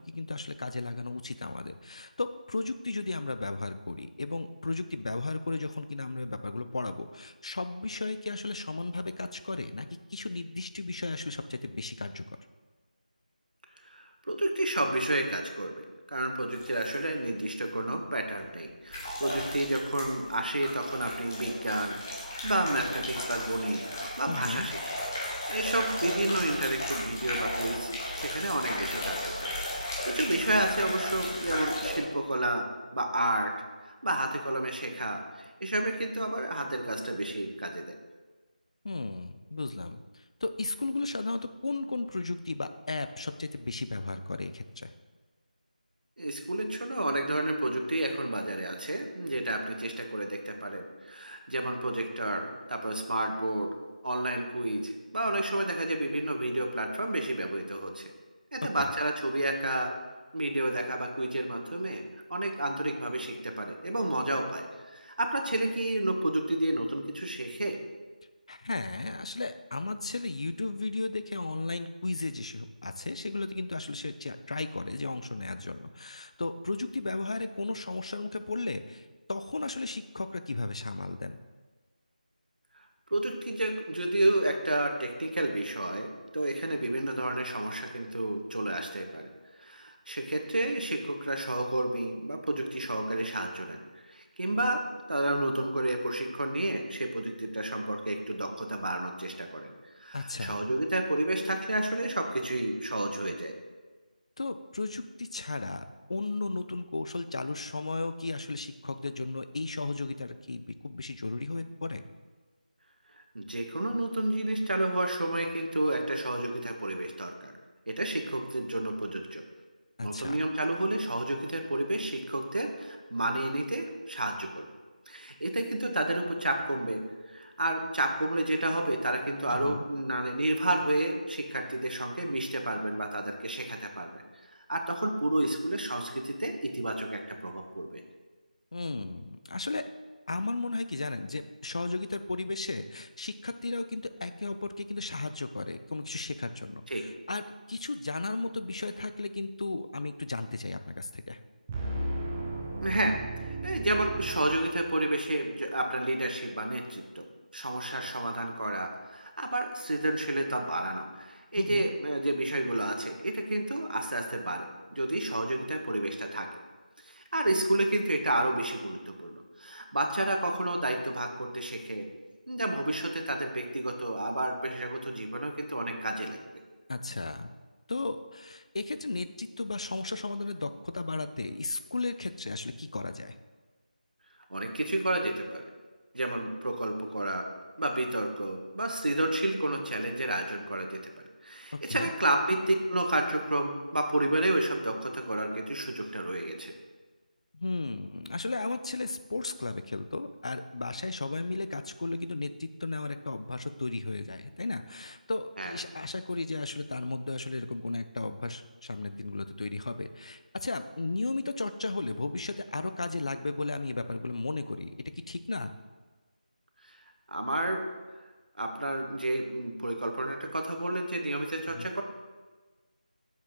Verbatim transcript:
কিন্তু আসলে কাজে লাগানো উচিত আমাদের। তো প্রযুক্তি যদি আমরা ব্যবহার করি এবং প্রযুক্তি ব্যবহার করে যখন কিনা আমরা ব্যাপারগুলো পড়াবো, সব বিষয়ে কি আসলে সমানভাবে কাজ করে? নাকি কিছু নির্দিষ্ট বিষয় আসলে সবচাইতে বেশি কার্যকর? প্রযুক্তি সব বিষয়ে কাজ করবে, কারণ প্রযুক্তির আসলে নির্দিষ্ট কোনো প্যাটার্ন নেই। প্রযুক্তি যখন আসে তখন আপনি বিজ্ঞান বা ম্যাথমেটিক্স বা গণিত বা হুম, হুম। ভাষা শেখা, এসব বিভিন্ন ইন্টারেক্টিভ ভিডিও বা কুইজ সেখানে অনেক বেশি কার্যকর। কিছু বিষয় আছে অবশ্য, যেমন শিল্পকলা বা আর্ট বা হাতে কলমে শেখা, এসবে কিন্তু আবার হাতের কাজটা বেশি কাজে দেয়। হুম, বুঝলাম। তো স্কুলগুলো সাধারণত কোন, কোন প্রযুক্তি বা অ্যাপ সবচাইতে বেশি ব্যবহার করে এক্ষেত্রে? স্কুলের জন্য অনেক ধরনের প্রযুক্তি এখন বাজারে আছে, যেটা আপনি চেষ্টা করে দেখতে পারেন। যেমন প্রজেক্টর, তারপর স্মার্ট বোর্ড, অনলাইন কুইজ বা অনেক সময় দেখা যায় বিভিন্ন ভিডিও প্ল্যাটফর্ম বেশি ব্যবহৃত হচ্ছে। এতে ওকে। বাচ্চারা ছবি আঁকা, ভিডিও দেখা বা কুইজের মাধ্যমে অনেক আন্তরিকভাবে শিখতে পারে এবং মজাও পায়। আপনার ছেলে কি ন- প্রযুক্তি দিয়ে নতুন কিছু শেখে? হ্যাঁ, আসলে আমার ছেলে YouTube ভিডিও দেখে অনলাইন কুইজে যেসব আছে, সেগুলোতে কিন্তু আসলে সে চা ট্রাই করে যে অংশ নেয়ার জন্য। তো প্রযুক্তি ব্যবহারে কোনো সমস্যার মুখে পড়লে, তখন আসলে শিক্ষকরা কিভাবে সামাল দেন? প্রযুক্তি যে যদিও একটা টেকনিক্যাল বিষয়, তো এখানে বিভিন্ন ধরনের সমস্যা কিন্তু চলে আসতেই পারে। সেক্ষেত্রে শিক্ষকরা সহকর্মী বা প্রযুক্তি সহকারী সাহায্য নেন, কিংবা তারা নতুন করে প্রশিক্ষণ নিয়ে সেই প্রযুক্তিটা সম্পর্কে একটু দক্ষতা বাড়ানোর চেষ্টা করেন। আচ্ছা। সহযোগিতার পরিবেশ থাকলে আসলে সবকিছুই সহজ হয়ে যায়। তো প্রযুক্তি ছাড়া অন্য নতুন কৌশল চালুর সময়ও কি আসলে শিক্ষকদের জন্য এই সহযোগিতাটা কি বে খুব বেশি জরুরি হয়ে পড়ে? যে কোনো নতুন জিনিস চালু হওয়ার সময় কিন্তু একটা সহযোগিতার পরিবেশ দরকার। এটা শিক্ষকদের জন্য প্রযোজ্য। নতুন আচ্ছা। নিয়ম চালু হলে সহযোগিতার পরিবেশ শিক্ষকদের মানিয়ে নিতে সাহায্য করবে। এতে কিন্তু তাদের উপর চাপ কমবে। আর চাপ কমলে যেটা হবে, তারা কিন্তু হু, আরো হু। মানে নির্ভর হয়ে শিক্ষার্থীদের সঙ্গে মিশতে পারবেন বা তাদেরকে শেখাতে পারবেন। আর তখন পুরো স্কুলের সংস্কৃতিতে ইতিবাচক একটা প্রভাব পড়বে। হুম, আসলে আমার মনে হয় কি জানেন? যে সহযোগিতার পরিবেশে শিক্ষার্থীরাও কিন্তু একে অপরকে কিন্তু সাহায্য করে কোনো কিছু শেখার জন্য। ঠিক। আর কিছু জানার মতো বিষয় থাকলে কিন্তু আমি একটু জানতে চাই আপনার কাছ থেকে। হ্যাঁ, এই যেমন সহযোগিতার পরিবেশে যে আপনার লিডারশিপ বা নেতৃত্ব, সমস্যার সমাধান করা, আবার সৃজনশীলতা বাড়ানো। হু, এই যে হু। আ যে বিষয়গুলো আছে, এটা কিন্তু আস্তে, আস্তে বাড়ে যদি সহযোগিতার পরিবেশটা থাকে। আর স্কুলে কিন্তু এটা আরো বেশি গুরুত্বপূর্ণ। বাচ্চারা কখনো দায়িত্ব ভাগ করতে শেখে, যা ভবিষ্যতে তাদের ব্যক্তিগত আবার পেশাগত জীবনেও কিন্তু অনেক কাজে লাগবে। আচ্ছা। তো এক্ষেত্রে নেতৃত্ব বা সমস্যা সমাধানের দক্ষতা বাড়াতে স্কুলের ক্ষেত্রে আসলে কি করা যায়? অনেক কিছুই করা যেতে পারে। যেমন প্রকল্প করা বা বিতর্ক বা সৃজনশীল কোনো চ্যালেঞ্জের আয়োজন করা যেতে পারে। ওকে। এছাড়া ক্লাব ভিত্তিক কোনো কার্যক্রম বা পরিবারেও এসব দক্ষতা করার কিন্তু সুযোগটা রয়ে গেছে। হুম, আসলে আমার ছেলে স্পোর্টস ক্লাবে খেলতো। আর বাসায় সবাই মিলে কাজ করলে কিন্তু নেতৃত্ব নেওয়ার একটা অভ্যাসও তৈরি হয়ে যায়, তাই না? তো হ্যাঁ। ইস আশা করি যে আসলে তার মধ্যে আসলে এরকম কোনো একটা অভ্যাস সামনের দিনগুলোতে তৈরি হবে। আচ্ছা, নিয়মিত চর্চা হলে ভবিষ্যতে আরো কাজে লাগবে বলে আমি এই ব্যাপারগুলো মনে করি। এটা কি ঠিক না? আমার আপনার যে উম, পরিকল্পনাটার কথা বললেন যে নিয়মিত হুম, চর্চা করা,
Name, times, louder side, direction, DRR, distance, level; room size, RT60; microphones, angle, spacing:
voice 1, 0.1-12.2 24.3-24.7 38.8-44.9 58.8-58.9 68.5-79.0 79.3-81.4 100.1-100.6 104.4-105.8 106.1-112.0 120.0-120.4 129.5-129.8 138.7-139.8 140.3-147.4 147.7-151.4 161.6-161.9 176.9-177.6 177.9-183.3 191.9-192.1 197.5-214.9 215.3-215.7 221.7-221.9, left 3 dB, 45° left, 10 dB, 0.5 m, -34 dB
voice 2, 13.8-23.8 24.2-24.7 25.2-33.5 34.0-37.9 46.2-53.7 54.0-58.1 58.5-60.0 60.3-62.0 62.3-64.6 64.9-67.8 83.1-89.3 89.6-93.8 94.1-99.7 100.0-103.5 113.3-117.5 117.9-119.4 120.0-124.7 125.1-127.0 127.3-134.2 134.7-138.0 146.9-147.0 152.8-157.2 157.5-166.5 167.1-172.1 172.5-176.4 184.5-185.6 186.1-187.5 187.8-191.0 191.4-196.7 205.6-205.7 216.9-217.0 217.3-217.9 218.6-222.0, right 1 dB, 85° right, 4 dB, 1.4 m, -30 dB
sound 1, 16.5-17.1 18.9-20.3 20.6-32.0, left 1 dB, 20° left, 1.3 m, -35 dB
sound 2, 151.7-155.1, right 2 dB, 10° right, 0.4 m, -35 dB
8.6 x 7.3 x 3.7 m, 1.3 s
figure-of-eight pair, 175°, 5 cm